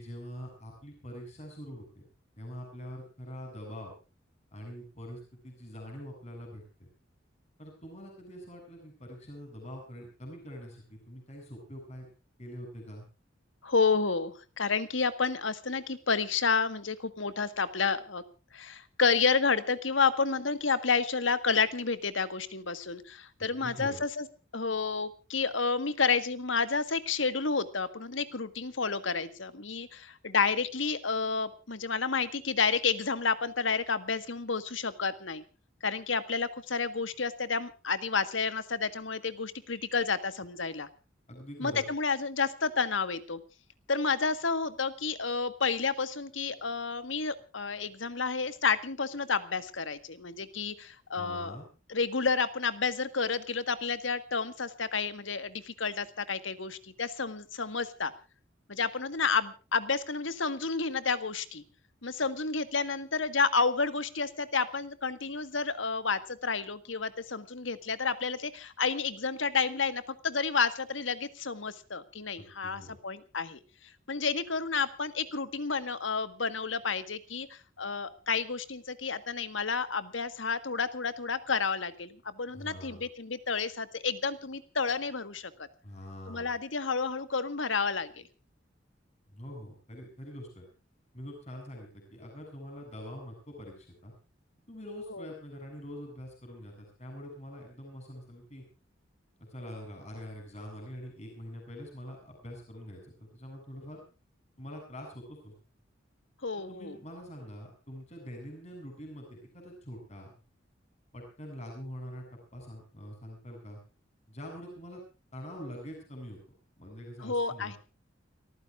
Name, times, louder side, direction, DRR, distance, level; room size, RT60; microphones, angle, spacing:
voice 1, 0.0-1.8 2.4-3.9 4.5-6.6 7.6-12.1 12.4-13.1 23.4-24.0 41.3-41.9 51.2-51.7 72.4-73.0 82.5-83.1 85.8-86.6 89.3-90.7 91.1-94.1 94.7-98.6 99.4-104.0 104.6-105.5 106.6-110.3 111.1-113.8 114.3-115.0 115.3-116.4 116.8-117.8, equal, 35° left, 2 dB, 7.5 m, -44 dB
voice 2, 13.6-18.2 18.5-24.3 24.5-35.4 35.8-40.9 41.6-43.4 43.9-51.6 51.9-58.1 58.7-61.6 62.0-73.6 74.1-85.7 86.3-88.2 95.1-95.3 106.4-107.0 117.2-117.8, left 5 dB, 80° left, 12 dB, 1.6 m, -30 dB
29.5 x 14.5 x 2.5 m, 0.34 s
head